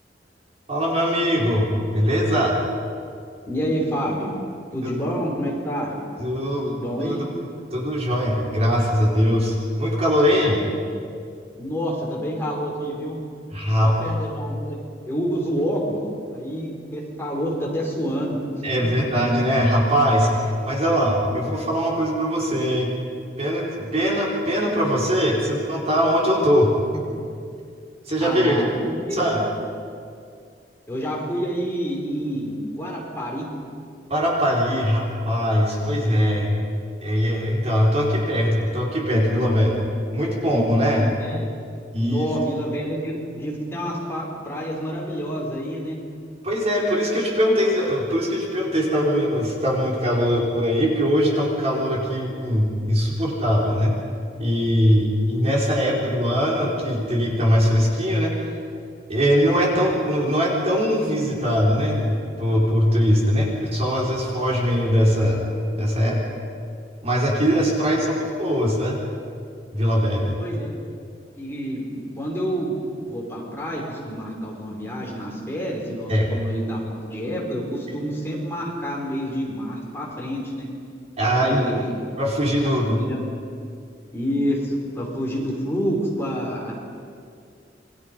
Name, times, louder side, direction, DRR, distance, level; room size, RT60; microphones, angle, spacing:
voice 1, 0.7-1.7 1.9-2.6 4.8-4.9 6.2-6.6 7.0-7.2 7.7-10.6 13.5-14.0 18.6-22.9 23.4-27.0 28.0-28.6 29.1-29.4 34.1-36.5 37.0-39.8 40.1-41.1 41.9-42.2 46.4-53.9 54.4-58.3 59.1-65.4 65.8-66.2 67.0-69.0 69.7-70.3 76.1-76.3 81.2-81.6 82.2-83.0, equal, 35° right, -3 dB, 4.8 m, -21 dB
voice 2, 3.5-4.3 4.7-5.9 6.6-7.2 10.3-10.8 11.6-13.2 13.8-14.8 15.1-16.0 16.3-18.4 18.8-18.9 28.2-29.2 30.9-33.5 40.9-41.5 42.0-46.0 67.8-68.0 70.4-70.7 71.4-71.8 72.2-72.8 73.1-80.7 81.5-81.9 82.9-83.2 84.1-86.7, equal, 15° left, -3 dB, 5.2 m, -28 dB
28.5 x 24.0 x 5.6 m, 2.3 s
head